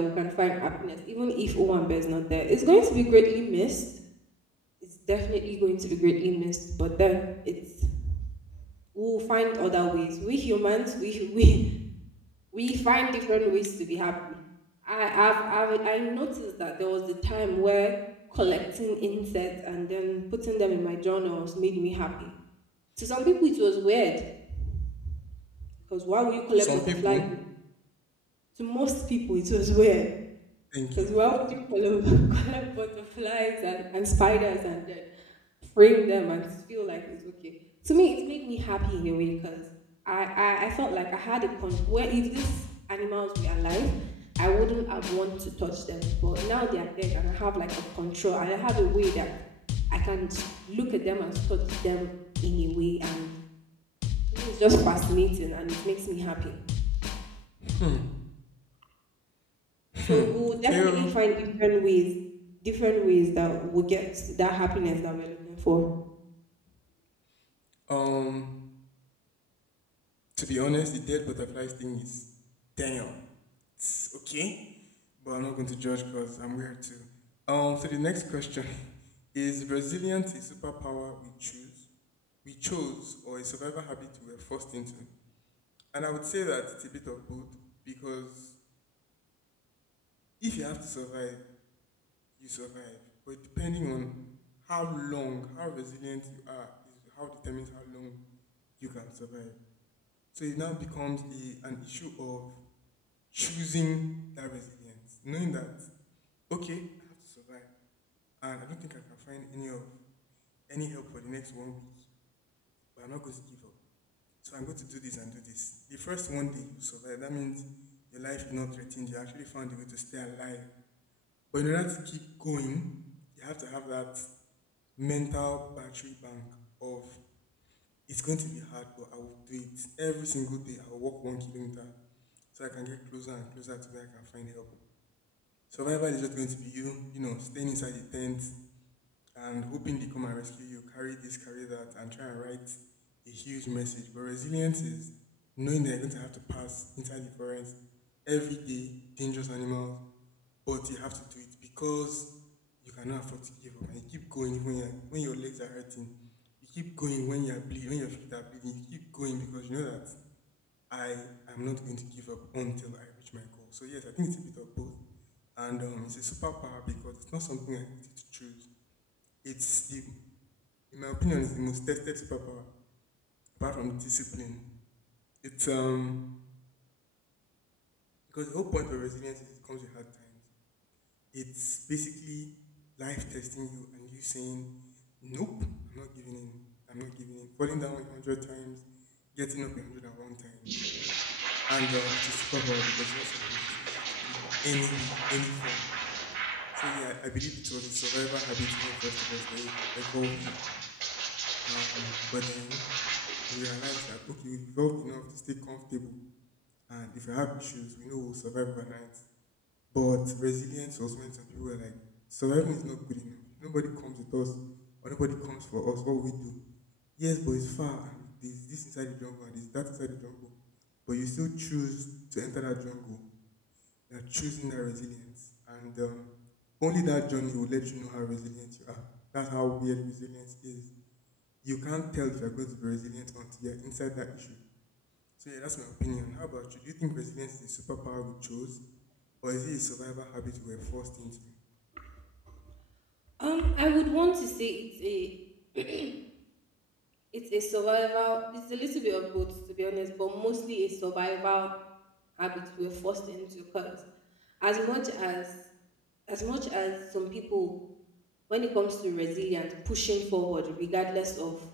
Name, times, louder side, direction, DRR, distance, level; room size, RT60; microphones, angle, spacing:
voice 1, 0.0-3.8 4.8-7.5 7.8-8.1 8.9-11.7 12.5-14.4 14.8-17.9 18.3-22.3 23.0-24.1 24.6-24.8 25.9-26.7 27.0-27.2 28.6-30.1 30.9-35.0 35.8-37.5 37.8-39.6 40.0-42.5 42.9-44.1 44.4-47.7 47.9-49.3 49.9-52.1 52.4-53.3 54.3-56.6 60.1-62.1 62.6-65.8 243.4-245.3 245.7-246.1 247.5-249.5 249.8-251.7 252.4-253.9 254.6-255.4 256.3-257.7 258.5-261.5, right 2 dB, 15° right, 2 dB, 3.3 m, -27 dB
voice 2, 26.7-27.2 30.7-31.2 32.0-32.1 57.6-58.0 59.9-60.3 60.7-61.1 67.9-68.5 70.4-72.2 72.8-73.2 73.8-74.5 75.2-77.1 77.5-78.9 79.3-81.7 82.5-85.1 85.9-87.4 87.9-88.5 90.4-91.4 92.4-93.0 93.3-94.1 94.7-98.1 98.8-99.5 100.4-102.4 103.3-104.0 104.4-105.7 106.5-106.8 107.5-107.6 108.4-109.0 109.3-109.8 110.7-111.7 113.0-113.7 114.4-117.6 118.1-120.7 121.5-122.8 123.4-124.2 125.0-126.5 126.8-127.2 128.1-131.9 132.6-134.6 135.7-138.5 139.4-142.6 143.3-145.0 145.6-147.7 148.3-148.9 149.2-150.0 150.7-151.5 151.8-152.2 152.9-156.1 156.6-160.0 160.9-164.9 165.6-167.9 168.3-168.6 169.4-170.1 170.9-172.6 173.6-174.6 175.4-176.2 178.3-180.3 181.3-182.5 183.0-184.6 185.2-186.6 186.9-188.8 189.4-190.7 191.7-194.4 194.6-195.8 196.8-200.6 201.7-202.8 203.5-206.1 206.9-209.1 209.9-211.9 212.3-214.5 215.0-216.5 217.2-220.4 221.1-222.0 222.3-223.2 224.1-225.2 225.7-226.3 226.8-229.0 229.3-230.8 231.6-234.5 235.5-238.8 239.4-241.3, left 4 dB, 25° left, 7 dB, 2.1 m, -35 dB
sound 1, 41.7-42.6 43.3-43.9 44.4-45.3 46.0-46.6 47.0-47.9 48.7-49.3 49.7-50.6 51.3-51.9 52.4-53.3 54.0-54.6 55.0-55.9 56.7-57.3 57.7-58.0, left 12 dB, 60° left, 1.0 m, -30 dB
sound 2, 190.7-197.0 197.4-204.0, right 5 dB, 75° right, 2.9 m, -35 dB
14.0 x 10.5 x 7.1 m, 0.82 s
hypercardioid pair, 50°, 39 cm